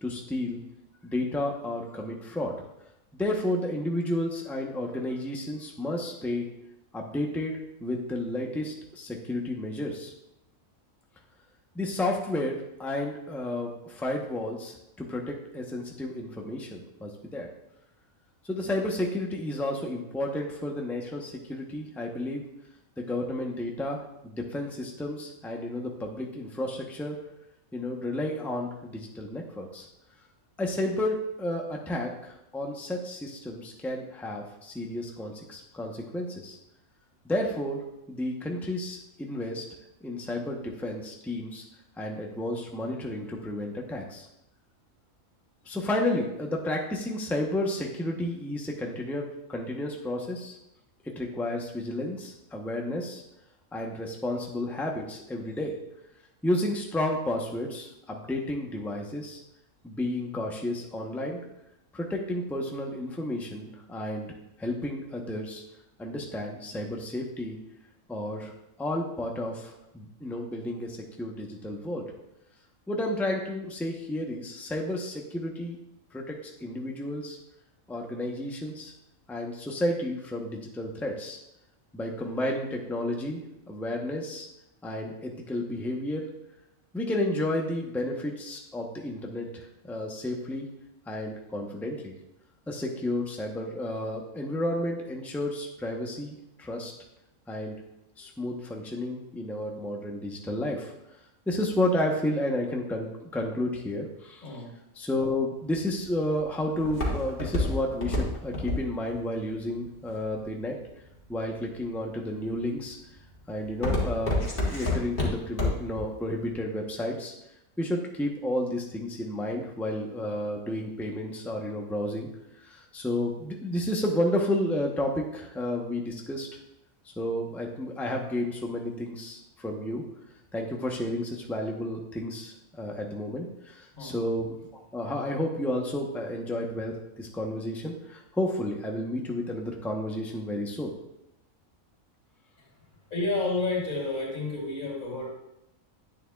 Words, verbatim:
to steal data or commit fraud. Therefore, the individuals and organizations must stay updated with the latest security measures. The software and uh, firewalls to protect a sensitive information must be there. So the cybersecurity is also important for the national security. I believe the government data, defense systems, and you know the public infrastructure, you know, rely on digital networks. A cyber uh, attack on such systems can have serious consequences. Therefore, the countries invest in cyber defense teams and advanced monitoring to prevent attacks. So finally, uh, the practicing cyber security is a continu continuous process. It requires vigilance, awareness, and responsible habits every day. Using strong passwords, updating devices, being cautious online, protecting personal information, and helping others understand cyber safety are all part of you know building a secure digital world. What I'm trying to say here is cyber security protects individuals, organizations, and society from digital threats. By combining technology, awareness, and ethical behavior, we can enjoy the benefits of the internet uh, safely and confidently. A secure cyber uh, environment ensures privacy, trust, and smooth functioning in our modern digital life. This is what I feel, and I can con conclude here. Oh. So this is uh, how to. Uh, this is what we should uh, keep in mind while using uh, the net, while clicking onto the new links, and you know, uh, entering to the you know, prohibited websites. We should keep all these things in mind while uh, doing payments or you know browsing. So th this is a wonderful uh, topic uh, we discussed. So I think I have gained so many things from you. Thank you for sharing such valuable things uh, at the moment. So uh, I hope you also uh, enjoyed well this conversation. Hopefully, I will meet you with another conversation very soon. Yeah, all right. Uh, I think we have covered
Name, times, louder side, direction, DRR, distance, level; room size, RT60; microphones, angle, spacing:
voice 1, 0.0-0.6 1.0-2.5 3.1-6.5 6.9-10.1 11.7-17.5 18.5-22.4 23.0-27.2 27.7-29.9 30.6-36.6 37.2-37.8 38.1-39.6 40.0-41.6 42.0-44.3 45.7-50.6 51.2-53.2 53.7-55.7 56.4-59.4 59.8-61.4 61.9-64.3 64.6-65.6 66.0-67.6 68.1-68.5 68.8-72.1 72.9-75.8 76.1-77.4 77.9-78.9 79.3-81.4 81.9-83.4 83.7-84.5 84.8-86.2 86.9-90.7 91.1-92.1 92.7-96.9 97.5-97.7 98.2-100.9 101.5-104.5 105.0-110.8 111.3-113.0 113.5-114.4 114.7-117.3 117.8-122.3 122.6-126.5 127.2-130.0 130.5-140.9, left 1 dB, ahead, 0 dB, 0.8 m, -31 dB
voice 2, 104.4-104.7 133.9-134.1 142.6-142.7 143.1-145.3, left 2 dB, 90° left, -4 dB, 3.4 m, -30 dB
Walk footsteps, 105.7-110.8 111.4-111.9 112.4-112.8 113.1-116.0 116.3-116.4, left 2 dB, 40° left, 1.8 m, -28 dB
10.0 x 8.9 x 2.4 m, 0.84 s
omnidirectional pair, 1.4 m